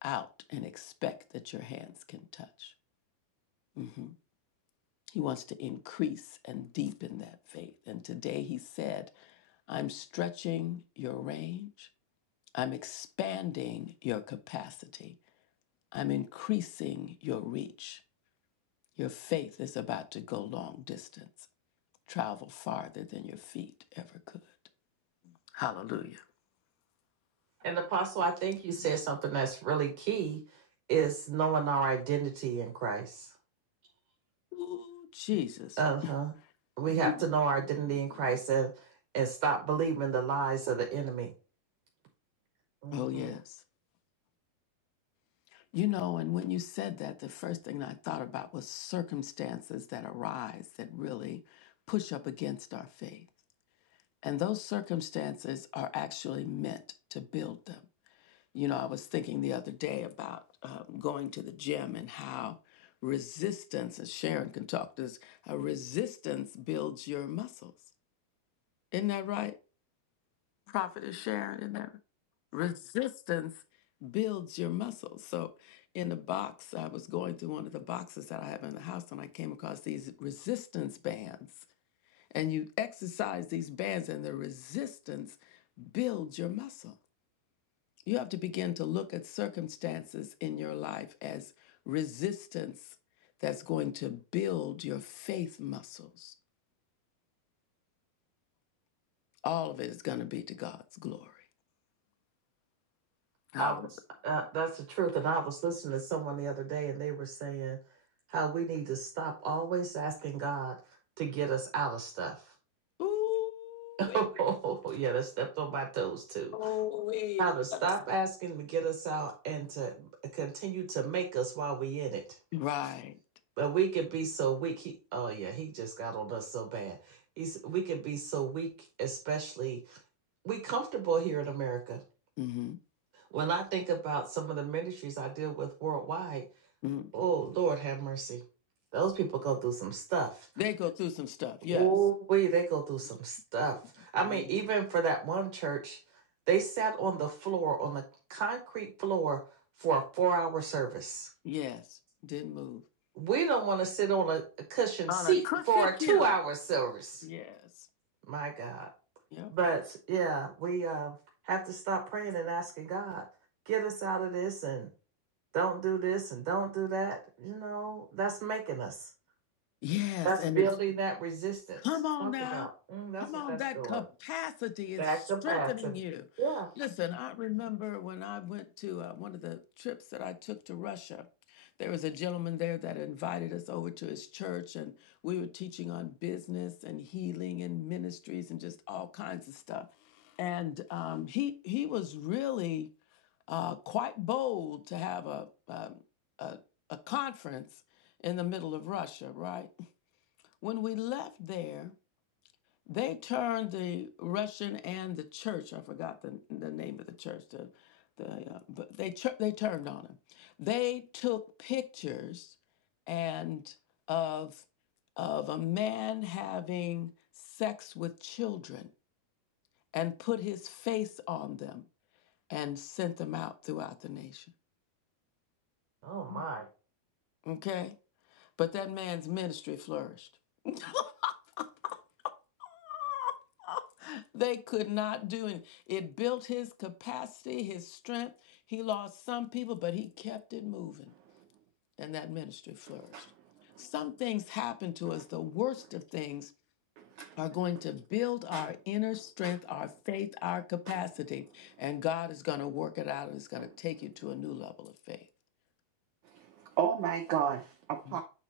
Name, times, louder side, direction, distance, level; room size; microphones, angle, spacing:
voice 1, 0.0-2.7 3.8-4.1 5.1-9.4 9.7-11.9 12.5-15.2 15.9-18.0 19.0-21.3 22.1-24.4 25.5-26.2 34.5-36.1 37.1-37.2 37.6-38.0 38.3-38.4 42.9-43.6 45.5-53.3 54.2-56.8 57.1-57.8 58.2-67.7 68.9-69.6 70.7-71.9 72.5-73.6 74.0-81.4 82.3-86.9 88.1-93.0 93.4-96.3 99.4-101.5 103.5-103.9 113.0-114.2 116.5-117.8 122.5-123.2 132.4-132.8 136.8-137.1 140.6-141.9 144.3-144.4 151.5-152.8 155.1-156.3 157.2-157.9 159.3-159.5 169.8-170.7 171.8-172.7 173.2-192.9 193.5-196.0 196.4-196.6 196.9-197.7 198.2-199.9 200.6-201.9 202.9-212.5 213.1-213.8 214.1-214.6 215.2-217.1 217.4-218.9 219.9-221.8 222.5-224.5 226.3-226.4 227.5-228.0 228.3-230.3 230.7-232.0 232.6-241.1 242.0-243.3 243.8-246.5 247.4-255.3 258.1-258.2, left 13 dB, 85° left, 2.4 m, -36 dB
voice 2, 27.6-30.4 30.9-33.3 35.8-36.3 36.8-38.9 39.1-41.3 42.8-43.4 103.6-103.8 104.2-107.8 108.3-110.8 111.2-112.4 114.0-116.5 117.4-122.2 123.6-128.7 129.0-130.0 130.5-132.0 133.3-136.4 137.1-138.4 138.9-140.5 141.7-146.0 146.5-148.0 148.3-149.4 149.8-151.3 153.2-154.4 154.7-157.2 158.3-158.9 159.5-161.2 161.5-163.2 163.7-164.9 165.5-169.1 170.3-171.8 172.2-174.0 175.0-175.7 176.4-176.7 226.0-226.7, right 6 dB, 70° right, 2.2 m, -31 dB
voice 3, 247.0-247.4 248.5-248.6 249.4-249.5 250.9-251.0 256.3-256.5 256.8-258.2, right 8 dB, 90° right, 1.7 m, -33 dB
9.0 x 4.2 x 2.9 m
omnidirectional pair, 4.3 m